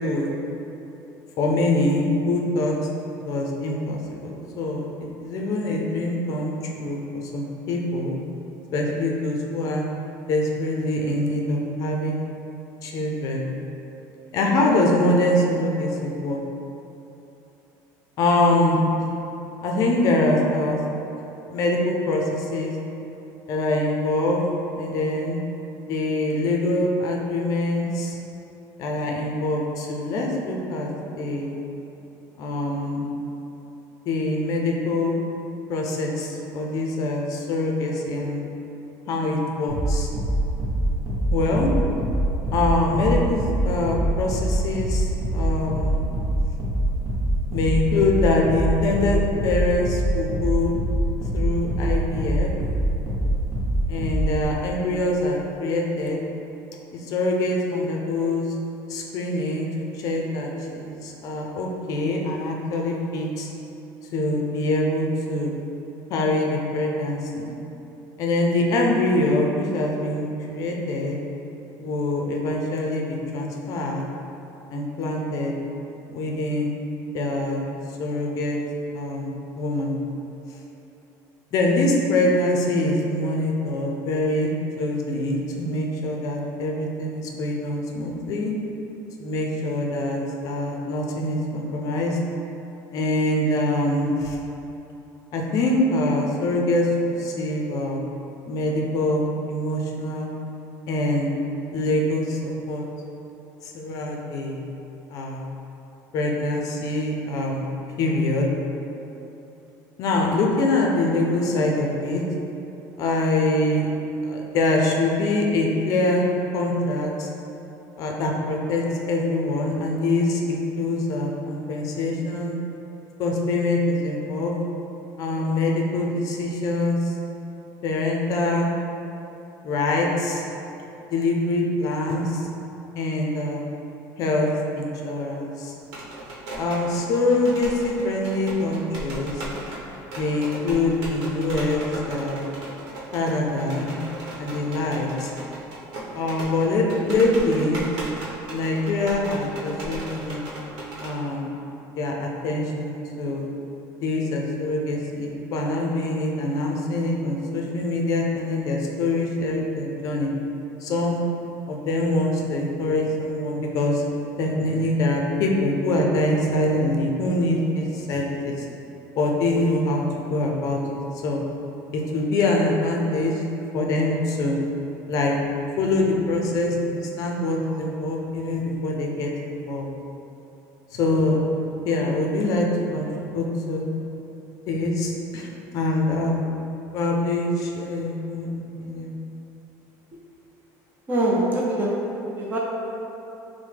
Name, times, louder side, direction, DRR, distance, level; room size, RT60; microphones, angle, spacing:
voice 1, 0.0-0.3 1.4-2.7 3.2-4.8 5.2-8.2 8.7-9.9 10.3-12.3 12.8-13.5 14.3-16.4 18.2-18.8 19.6-20.8 21.5-22.7 23.5-24.4 24.7-25.4 25.9-28.2 28.8-30.9 31.2-31.6 32.4-33.1 34.1-35.2 35.7-38.4 39.1-40.1 41.3-41.7 42.5-46.0 47.5-50.7 51.3-52.5 53.9-56.2 56.9-58.5 58.9-59.7 59.9-63.5 64.1-65.5 66.1-67.5 68.2-71.2 71.8-74.1 74.7-75.5 76.1-76.7 77.1-77.6 78.0-78.6 78.9-80.0 81.5-84.5 84.8-88.5 89.2-92.2 92.9-94.4 95.3-98.0 98.5-100.3 100.9-101.3 101.7-102.9 103.6-104.7 105.1-105.4 106.1-107.7 108.0-108.5 110.0-112.2 113.0-113.9 114.2-116.3 116.5-117.3 118.0-122.6 123.2-124.5 125.2-127.2 127.8-128.7 129.6-130.4 131.1-132.4 133.0-133.6 134.2-134.5 134.8-135.7 136.6-139.5 140.2-142.5 143.1-143.9 144.4-145.3 146.1-147.8 148.5-150.5 151.0-151.5 152.0-153.5 154.0-160.3 160.8-161.3 161.7-164.0 164.4-168.7 169.2-170.0 170.3-170.8 171.1-171.4 171.9-173.4 173.7-174.6 175.1-175.4 175.8-179.9 180.9-181.4 181.8-182.7 182.9-183.9 184.7-186.4 186.9-189.2, left 2 dB, 45° left, 0 dB, 0.5 m, -24 dB
sound 1, 39.7-54.4, right 1 dB, 50° right, 1.0 m, -24 dB
Fingers hitting table, 135.8-151.2, right 1 dB, 70° right, 1.0 m, -37 dB
voice 2, 191.1-192.0 192.3-192.6, right 1 dB, 25° right, -3 dB, 0.6 m, -23 dB
6.1 x 2.1 x 3.3 m, 3.0 s
cardioid pair, 155°, 8 cm